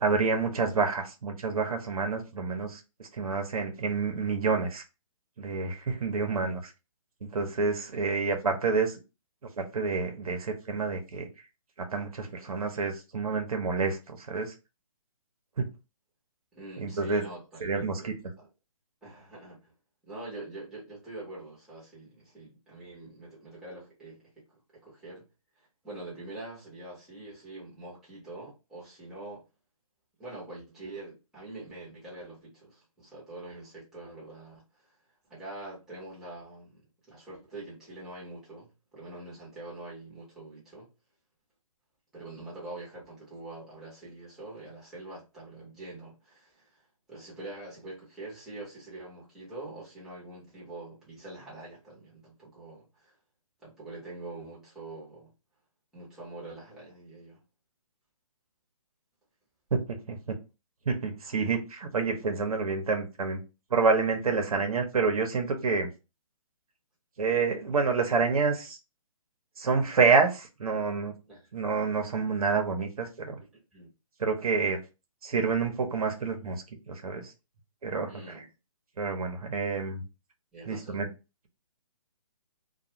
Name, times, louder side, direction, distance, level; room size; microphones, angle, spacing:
voice 1, 0.0-4.8 5.4-6.7 7.3-9.0 9.6-11.3 11.9-14.5 15.6-15.7 16.8-17.2 17.6-18.1 59.7-60.4 60.9-63.4 63.7-65.9 67.2-68.8 69.6-71.1 71.5-73.4 74.2-74.8 75.2-77.3 77.8-78.4 79.0-80.0 80.7-81.1, right 4 dB, 85° right, 0.8 m, -28 dB
voice 2, 16.5-18.5 19.0-19.7 20.0-24.4 24.8-25.2 25.6-29.4 30.2-34.9 35.3-36.8 37.1-40.9 42.1-46.8 47.1-53.1 53.6-55.3 55.9-57.4 71.3-71.4 73.5-73.9 78.1-78.5 80.5-81.0, right 2 dB, ahead, 0.9 m, -44 dB
2.4 x 2.3 x 2.8 m
hypercardioid pair, 160°, 18 cm